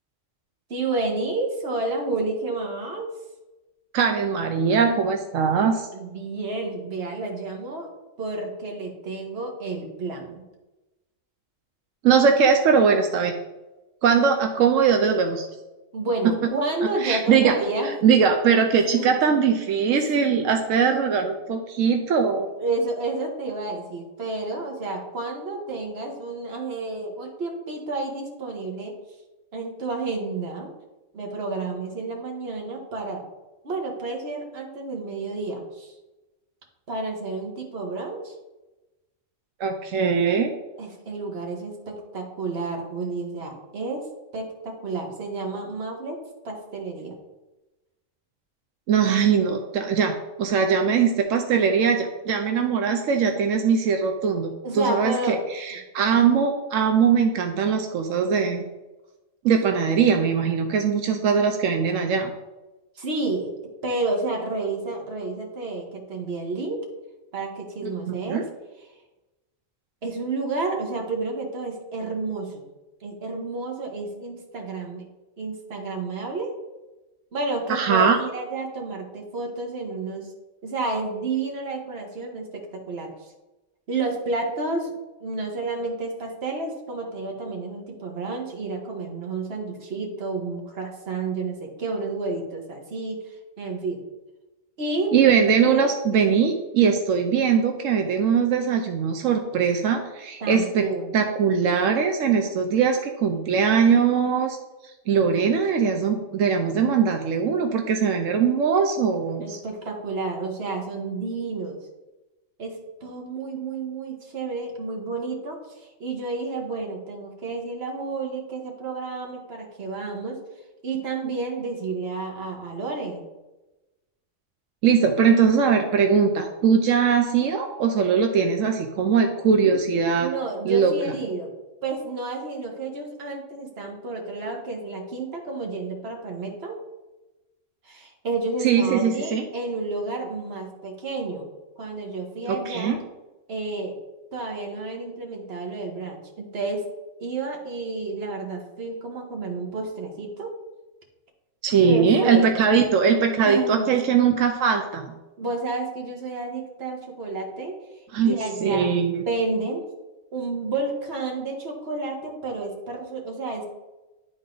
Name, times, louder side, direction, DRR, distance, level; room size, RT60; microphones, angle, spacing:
voice 1, 0.7-3.1 5.9-7.9 8.2-10.4 15.9-17.9 19.0-19.1 22.6-28.9 29.5-30.7 31.1-33.2 33.6-35.9 36.9-38.3 40.8-44.0 44.3-46.2 46.4-47.2 54.6-55.4 63.0-63.5 63.8-66.8 67.3-68.4 70.0-72.7 73.0-75.0 75.4-76.5 77.3-80.3 80.6-83.1 83.9-84.9 85.2-93.2 93.6-94.0 94.8-95.1 95.6-95.8 100.4-101.1 109.4-111.8 112.6-120.4 120.8-123.3 129.6-129.7 130.2-131.5 131.8-136.8 137.8-141.5 141.8-143.0 143.5-144.0 144.3-146.8 147.2-150.5 151.8-152.5 153.4-153.9 155.4-157.8 158.3-159.8 160.3-163.7, right 3 dB, 55° right, 1 dB, 1.5 m, -30 dB
voice 2, 3.9-5.9 12.0-13.3 14.0-15.5 17.0-17.6 17.8-22.5 39.6-40.5 48.9-58.6 59.4-62.3 68.1-68.4 77.7-78.2 95.1-100.9 101.1-104.6 105.1-109.6 124.8-130.3 130.6-131.1 138.6-139.4 142.5-143.0 151.6-155.1 158.1-159.2, right 6 dB, 85° right, 4 dB, 1.0 m, -21 dB
10.5 x 4.0 x 3.8 m, 1.1 s
omnidirectional pair, 1.3 m